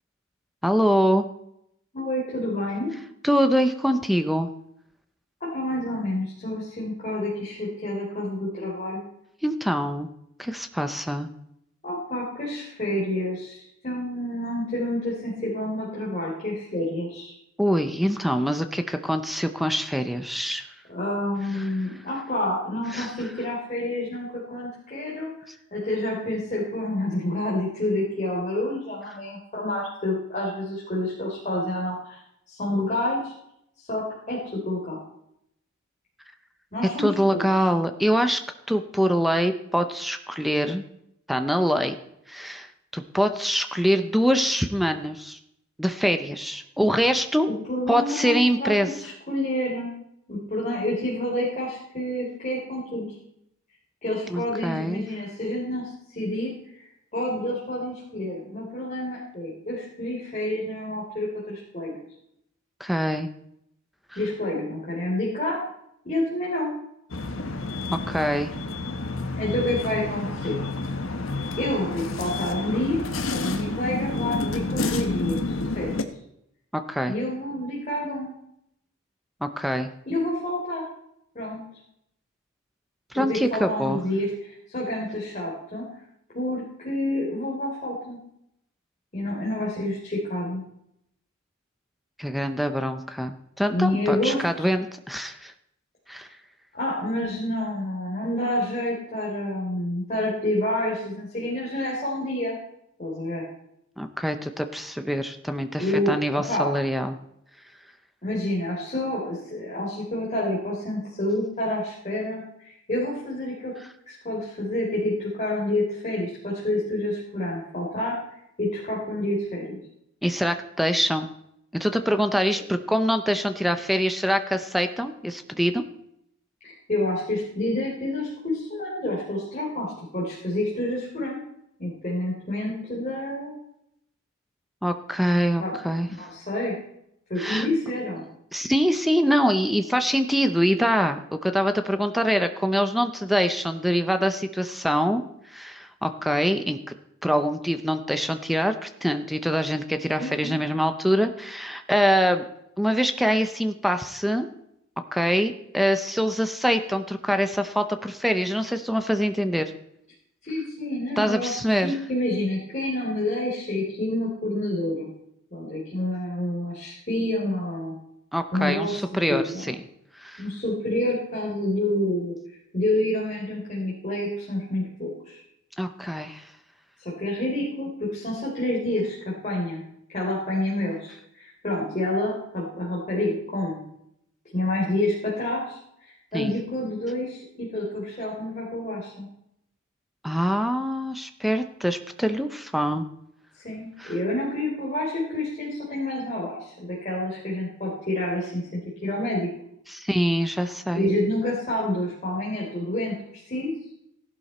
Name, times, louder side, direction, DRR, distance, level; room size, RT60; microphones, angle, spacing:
voice 1, 0.6-1.2 3.2-4.5 9.4-10.1 10.4-11.3 17.6-20.7 21.5-21.6 22.9-23.1 37.0-38.4 38.7-40.8 41.3-41.9 42.3-45.4 45.8-47.5 47.9-48.9 54.3-55.0 62.8-63.3 68.1-68.5 76.7-77.1 79.4-79.9 83.1-84.0 92.2-95.5 96.1-96.3 104.0-107.2 120.2-121.3 121.7-125.8 134.8-136.3 137.4-137.7 138.5-146.9 147.2-152.5 152.8-154.5 155.1-159.7 161.2-161.9 168.3-169.7 170.2-170.4 175.8-176.5 186.3-186.5 190.2-193.1 194.0-194.1 199.9-201.1, equal, ahead, 7 dB, 0.6 m, -24 dB
voice 2, 1.9-2.9 5.4-9.0 11.8-17.3 20.9-32.2 32.5-33.3 33.8-35.0 36.7-37.4 47.5-49.9 50.3-53.1 54.0-62.0 64.2-65.6 66.1-66.8 69.4-70.6 71.6-73.0 73.3-76.1 77.1-78.3 80.1-80.8 81.4-81.6 83.2-85.8 86.3-88.2 89.1-90.6 93.7-94.7 96.7-102.6 103.0-103.4 105.8-106.7 108.2-113.7 114.1-118.2 118.6-119.8 126.6-131.4 131.8-133.6 135.6-135.8 136.1-136.8 137.3-138.2 150.2-150.6 160.4-165.1 165.5-168.0 168.5-169.0 169.3-169.7 170.4-172.3 172.7-175.4 177.1-179.8 180.1-183.8 184.5-185.8 186.1-189.3 193.6-199.5 201.0-203.7, left 1 dB, 35° left, -5 dB, 3.5 m, -28 dB
sound 1, 67.1-76.0, left 2 dB, 70° left, 1.2 m, -30 dB
15.5 x 11.5 x 4.3 m, 0.77 s
head